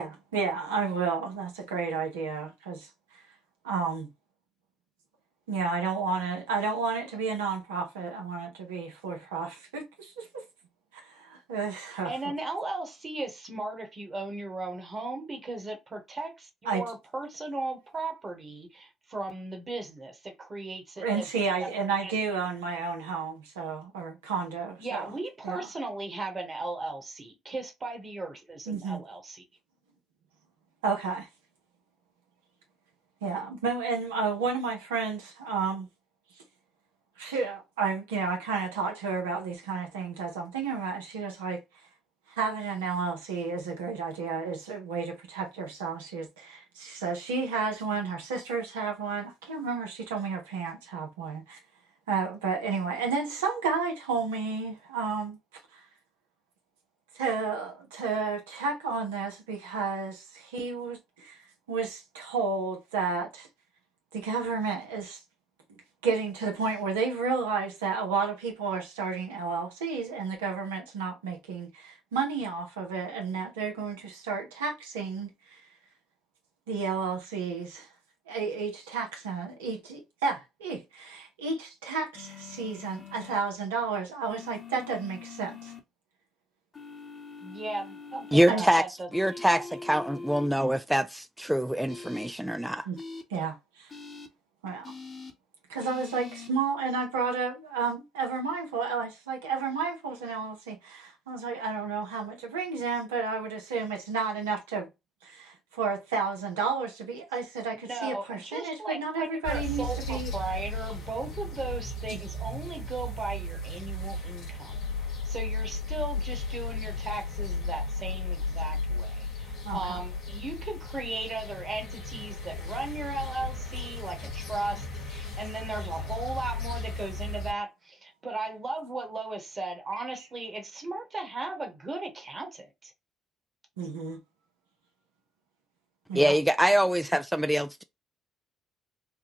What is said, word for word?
Yeah, yeah, I will. That's a great idea because, um, you know, I don't want it. I don't want it to be a nonprofit. I want it to be for profit. And an L L C is smart if you own your own home because it protects I your personal property from the business. It creates it and as see, I and separate I do entity. own my own home, so or condo, Yeah, so we yeah. personally have an L L C. Kiss by the Earth is an hmm L L C. Okay, yeah. But and uh, one of my friends, um, she, I you know, I kind of talked to her about these kind of things as I'm thinking about it. She was like, having an L L C is a great idea. It's a way to protect yourself. She's, she says she has one. Her sisters have one. I can't remember. She told me her parents have one. Uh, but anyway, and then some guy told me um, to to check on this because he was was told that the government is getting to the point where they've realized that a lot of people are starting L L Cs and the government's not making money off of it, and that they're going to start taxing the L L Cs each tax each yeah each tax season a thousand dollars. I was like, that doesn't make sense. Yeah, Your And tax that your tax accountant will know if that's true information or not. yeah, well, because I was like small, and I brought up um, Ever Mindful. I was like, Ever Mindful is an L L C. I was like, I don't know how much it brings in, but I would assume it's not enough to for a thousand dollars to be. I said I could see a No, just percentage, but like not when you're a everybody needs sole to be. proprietor, both of those things only go by your annual income. So you're still just doing your taxes that same exact way. Okay. Um, you can create other entities that run your L L C, like a trust, and then there's a whole lot more that goes into that. But I love what Lois said. Honestly, it's smart to have a good accountant. Mm-hmm. Yeah, Yeah. you got, I always have somebody else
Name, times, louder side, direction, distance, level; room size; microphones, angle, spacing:
voice 1, 0.0-3.2 3.6-4.1 5.5-10.4 10.9-12.1 16.7-16.8 21.0-25.1 25.4-25.7 28.7-29.0 30.8-31.3 33.2-35.9 37.2-41.6 42.3-51.6 52.1-55.4 55.7-55.8 57.1-63.5 64.1-65.2 66.0-75.6 76.7-77.9 78.3-85.7 88.5-88.7 92.9-93.0 93.3-93.9 94.6-94.8 95.7-104.9 105.2-110.3 112.1-112.2 119.6-120.0 129.9-130.0 133.8-134.2 136.1-136.4, right 5 dB, 85° right, 0.7 m, -32 dB
voice 2, 12.0-21.3 21.6-21.7 22.0-22.2 24.8-29.4 87.4-89.1 89.5-89.6 107.7-132.9, right 2 dB, 35° right, 1.3 m, -37 dB
sound 1, 82.1-83.4 84.3-85.8 86.7-88.3 89.1-90.5 91.9-92.3 93.0-93.2 93.9-94.3 94.8-95.3 95.8-96.5, left 4 dB, 40° left, 1.1 m, -43 dB
voice 3, 88.3-88.8 89.1-92.9 136.1-137.8, equal, 5° right, 0.3 m, -25 dB
sound 2, 109.4-127.5, left 2 dB, 65° left, 1.1 m, -35 dB
3.5 x 2.2 x 2.8 m
hypercardioid pair, 50°, 0 cm